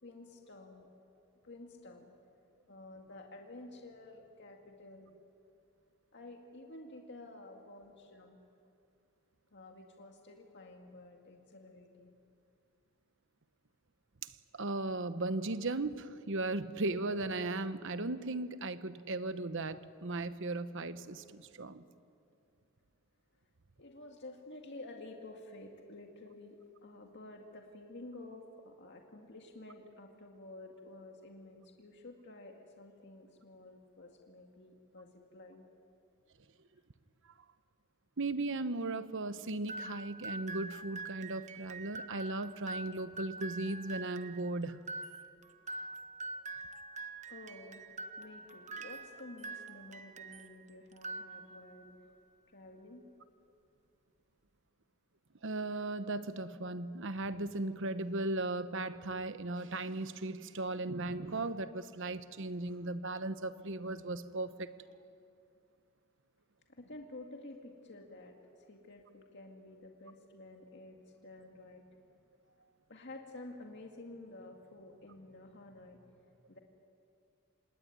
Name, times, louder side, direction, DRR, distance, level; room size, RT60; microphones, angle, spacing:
voice 1, 0.0-0.9 1.4-2.1 2.7-5.1 6.1-8.4 9.5-12.2 23.8-35.6 47.3-47.8 48.2-52.1 52.5-53.0 66.7-71.9 72.9-76.6, left 2 dB, 50° left, 2 dB, 2.1 m, -51 dB
voice 2, 14.2-21.8 38.2-44.8 55.4-64.7, right 2 dB, 55° right, 12 dB, 1.0 m, -37 dB
sound 1, 39.7-50.5 50.9-51.8, right 2 dB, 30° right, 1.0 m, -45 dB
27.0 x 19.5 x 9.6 m, 2.5 s
head